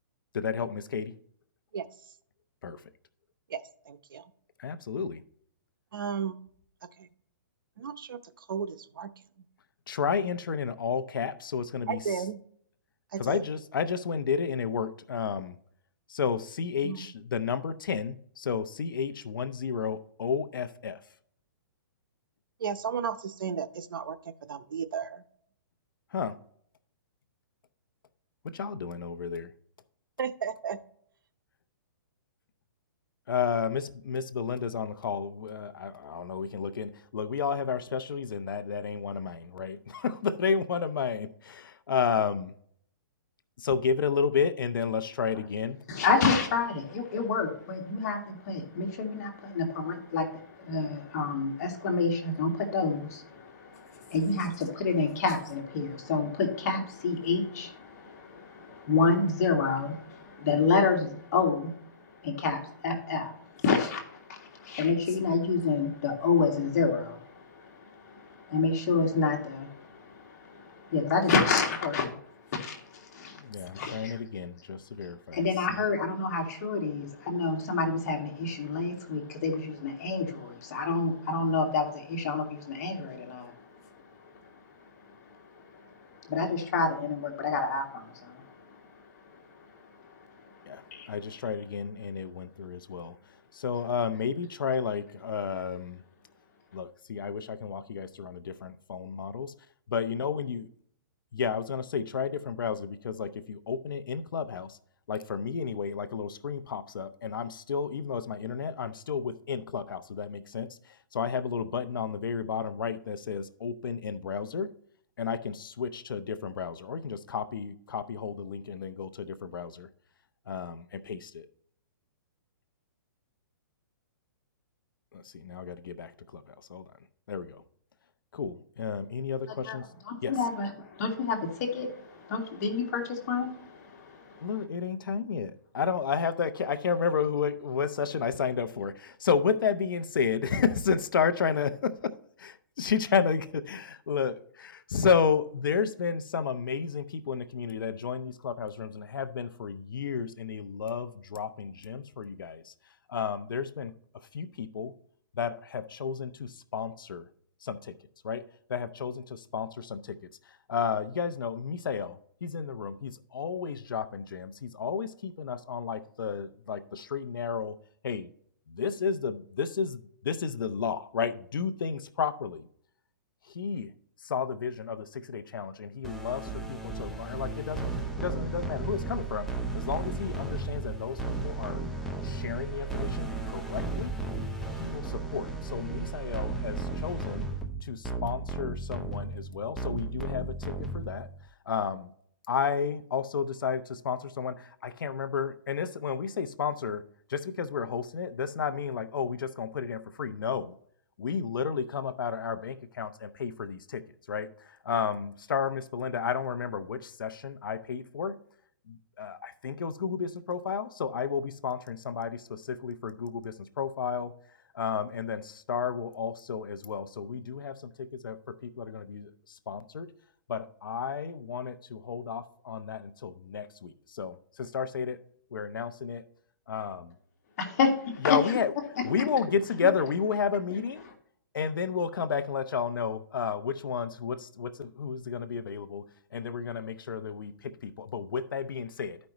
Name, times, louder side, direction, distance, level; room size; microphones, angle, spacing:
voice 1, 0.3-1.1 2.6-2.8 4.6-5.2 9.9-12.0 13.2-15.6 16.1-21.0 26.1-26.4 28.4-29.5 33.3-42.5 43.6-45.8 73.4-75.4 75.7-75.8 90.7-90.8 91.1-93.2 93.5-96.0 96.7-99.5 99.9-100.7 101.3-104.8 105.1-110.7 111.1-114.7 115.2-119.9 120.5-121.5 125.1-126.9 127.3-127.6 128.3-129.8 130.2-130.3 134.4-152.7 153.1-153.9 154.3-154.9 155.3-157.3 157.6-157.9 158.2-158.4 158.7-160.3 160.7-167.8 168.0-168.3 168.7-172.7 173.5-173.9 174.2-177.9 178.2-181.8 182.2-184.1 184.8-187.5 187.8-191.3 191.7-192.1 192.5-197.0 197.3-200.7 201.2-204.5 204.8-208.4 208.9-214.3 214.7-220.1 220.5-225.2 225.5-226.2 226.7-227.1 228.2-228.7 229.0-231.0 231.5-236.0 236.3-239.2, left 6 dB, 80° left, 0.7 m, -32 dB
voice 2, 3.5-4.3 5.9-6.4 7.0-7.1 7.8-9.1 11.9-12.4 13.1-13.4 16.8-17.1 22.6-25.2 30.2-30.8, right 7 dB, 80° right, 0.7 m, -34 dB
voice 3, 45.9-61.8 62.2-72.2 72.5-73.4 73.7-74.2 75.3-83.7 84.2-84.3 85.5-88.8 90.2-90.5 90.9-91.1 129.7-129.8 130.1-134.5 227.6-228.4 229.1-229.2, left 4 dB, 50° left, 1.9 m, -29 dB
sound 1, 176.0-191.5, right 3 dB, ahead, 0.6 m, -34 dB
13.0 x 5.3 x 3.0 m
hypercardioid pair, 150°, 11 cm